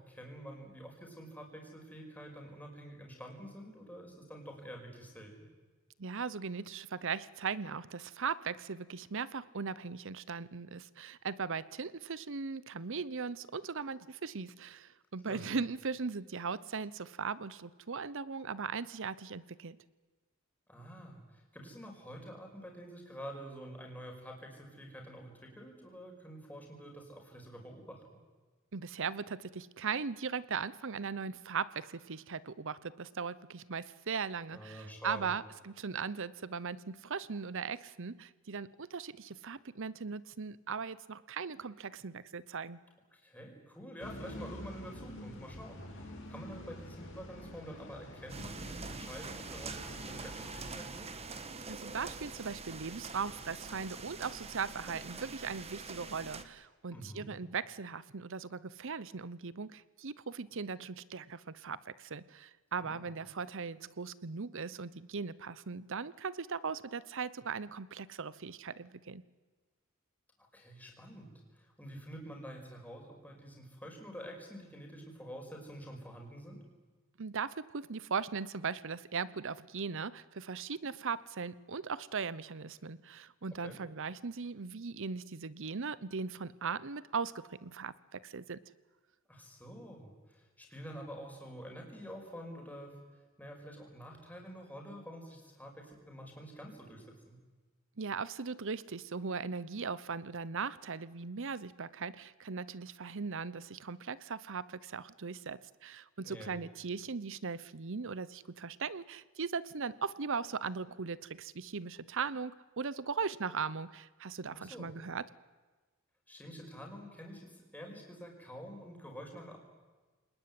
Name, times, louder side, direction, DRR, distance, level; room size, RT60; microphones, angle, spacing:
voice 1, 0.0-5.5 15.3-15.5 20.7-28.2 34.5-35.3 43.1-51.1 56.9-57.3 62.8-63.1 70.4-76.6 83.6-83.8 89.3-93.0 93.4-97.4 106.3-106.6 114.5-114.9 116.3-119.6, equal, 10° left, 0 dB, 5.5 m, -48 dB
voice 2, 6.0-19.8 28.7-42.8 51.7-69.2 77.2-88.6 98.0-115.2, right 5 dB, 65° right, 18 dB, 0.9 m, -39 dB
sound 1, 44.0-50.9, left 1 dB, 65° left, 5.1 m, -48 dB
sound 2, 48.3-56.4, right 3 dB, 30° right, 1.5 m, -44 dB
28.0 x 20.0 x 9.6 m, 1.3 s
head